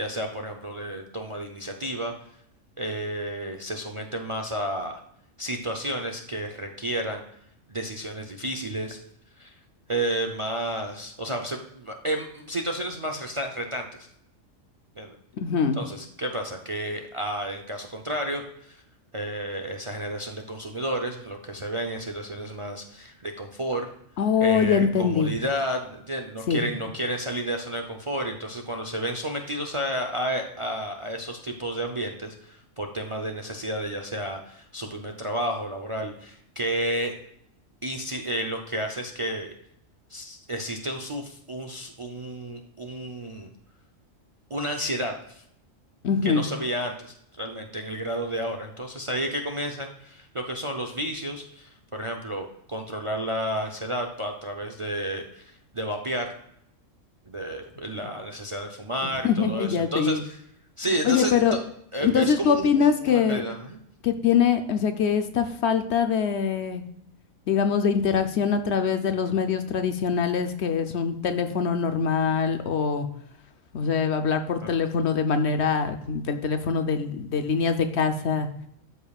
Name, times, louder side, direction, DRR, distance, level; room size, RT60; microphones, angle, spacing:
voice 1, 0.0-2.1 2.8-5.0 5.4-7.2 7.7-9.0 9.4-9.5 9.9-14.1 15.0-15.2 15.7-18.8 19.1-23.9 24.4-37.1 37.8-39.5 40.1-43.5 44.5-45.4 46.2-56.3 57.3-60.4 60.8-61.6 61.9-63.8 74.6-74.7, right 1 dB, 35° right, 3 dB, 0.5 m, -31 dB
voice 2, 15.4-15.8 24.2-25.3 26.5-26.6 46.0-46.4 59.2-60.2 61.0-61.6 62.0-63.4 64.0-66.8 67.5-73.1 73.7-78.5, left 6 dB, 60° left, 7 dB, 0.9 m, -23 dB
12.5 x 5.3 x 2.3 m, 0.73 s
omnidirectional pair, 1.4 m